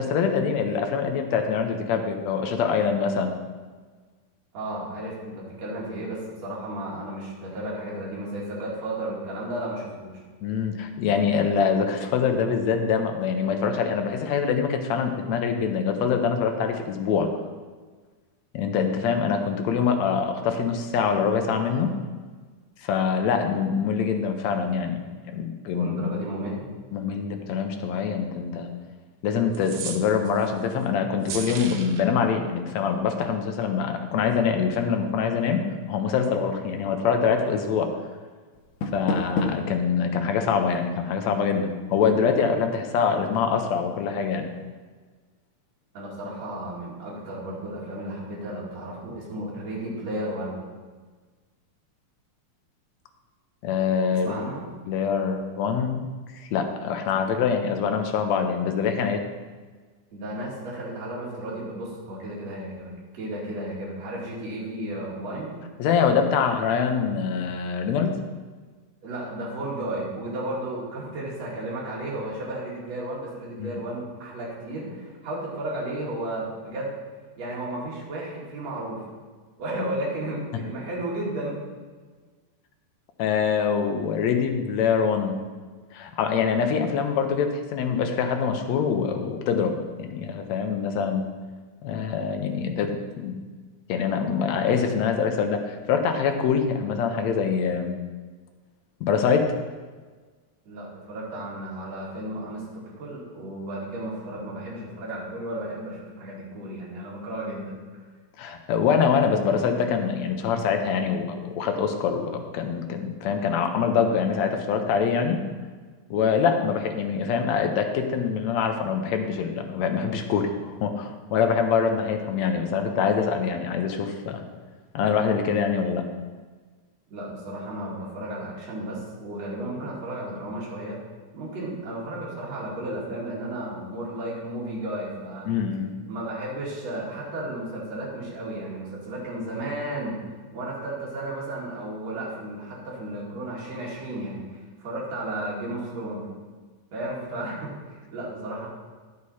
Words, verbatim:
المسلسلات القديمة الأفلام القديمة بتاعة ليوناردو دي كابريو اللي هو شاتر ايلاند مثلًا. آه، عرفت أنت بتتكلم في إيه، بس بصراحة ما أنا مش باتابع الحاجات القديمة زي The Godfather والكلام ده، لأ ما شُفتوش. إمم، يعني ال The Godfather ده بالذات ده ما يعني ما يتفرجش عليه، أنا باحس الحاجات القديمة كانت فعلًا رتمها غريب جدًا، The Godfather ده أنا اتفرجت عليه في أسبوع. يعني أنت أنت فاهم أنا كنت كل يوم أ أخطف لي نُص ساعة والّا ربع ساعة منه، فلأ مُمِل جدًا فعلًا يعني ب للدرجة دي مُمِل؟ مُمِل بطريقة مش طبيعية، أنت أنت لازم أنت تبقى تجرّب مرّة عشان تفهم، أنا كنت كل يوم بانام عليه، أنت فاهم أنا بافتح المسلسل لمّا أكون عايز أنا الفيلم لمّا أكون عايز أنام، هو مسلسل والله يعني هو اتفرجت عليه في أسبوع. فكان كان حاجة صعبة يعني، كان حاجة صعبة جدًا. هو دلوقتي الأفلام تحسّها رتمها أسرع وكل حاجة يعني. أنا بصراحة من أكتر برضه الأفلام اللي حبيتها لو تعرفه اسمه Ready Player One. آآ تسمع عنه؟ Player One لأ، إحنا على فكرة يعني أذواقنا مش شبه بعض يعني، بس ده بيحكي عن إيه؟ ده ناس دخلت عالم افتراضي ب بُص هو كده، كده هيعجبك، كده، كده هيعجبك. عارف جي تي إيه في أونلاين؟ ثانية هو ده بتاع رايان رينولدز؟ لأ ده Fall Guy وده برضه كنت لسه هاكلمك عليه، هو شبه Ready Player One بس Ready Player إمم. One أحلى كتير. حاول تتفرج عليه هو بجد يعني هو ما فيش واحد فيه معروف ولكن الفيلم حلو جدًا. آآ وReady Player One ع يعني أنا في أفلام برضه كده تحس إن هي ما بيبقاش فيها حد مشهور و وبتضرب، يعني فاهم مثلًا آآ يعني ت يعني أنا م آسف إن أنا هاسألك السؤال ده، اتفرجت على حاجات كوري؟ يعني مثلًا حاجة زي Parasite؟ لأ اتفرجت عن على فيلم Unstoppable وبعد كده ما اتفرج ما باحبش أتفرج على كوري ولا باحب أشوف الحاجات الكوري يعني أنا باكرهها جدًا. وأنا وأنا بس Parasite ده كان يعني اتشهر ساعتها يعني و وخد أوسكار وكان كان فاهم كان عمل ضجة يعني ساعتها فاتفرجت عليه يعني، ولأ ما باح يعني فاهم اتأكدت من اللي أنا عارفه أنا ما باحبش ال ما ب ما باحبش الكوري ولا باحب أقرب ناحيتهم يعني، بس أنا كنت عايز أسأل يعني عايز أشوف أنا الوحيد اللي كده يعني والّا لأ؟ لأ بصراحة أنا باتفرج على أكشن بس، وغالبًا ممكن أتفرج على دراما شوية، ممكن أنا باتفرج بصراحة على كل الأفلام لأن أنا more like movie guy إمم، إمم. فما باحبش حتى المسلسلات مش أوي يعني، المسلسلات كان زمان وأنا في تالتة ثانوي مثلًا أو لأ في ال حتى في الكورونا ألفين وعشرين يعني اتفرجت على Game of Thrones فاهم؟ ف لأ بصراحة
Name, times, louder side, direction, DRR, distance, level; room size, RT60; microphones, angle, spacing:
voice 1, 0.0-3.4 10.4-17.3 18.5-21.9 22.8-26.1 26.9-28.7 29.2-35.6 35.9-37.9 38.9-44.5 53.6-54.4 54.9-56.0 56.4-59.2 65.8-68.1 73.6-73.8 83.2-85.4 85.9-91.3 91.8-93.4 93.9-98.0 99.0-99.6 108.4-115.4 116.1-124.4 124.9-126.1 135.5-136.0, left 6 dB, 70° left, 5 dB, 1.8 m, -24 dB
voice 2, 4.5-10.2 25.7-26.7 45.9-50.6 54.1-54.6 60.1-65.5 69.0-76.9 77.4-79.0 79.6-81.6 100.6-107.8 127.1-131.0 131.3-135.5 136.1-140.2 140.5-146.3 146.9-148.7, right 1 dB, 55° right, -6 dB, 3.1 m, -33 dB
sound 1, 29.5-30.5 31.2-32.0, right 7 dB, 75° right, 1.4 m, -35 dB
Door, 38.5-39.8, left 3 dB, 90° left, 2.4 m, -29 dB
11.0 x 6.5 x 4.2 m, 1.4 s
omnidirectional pair, 3.6 m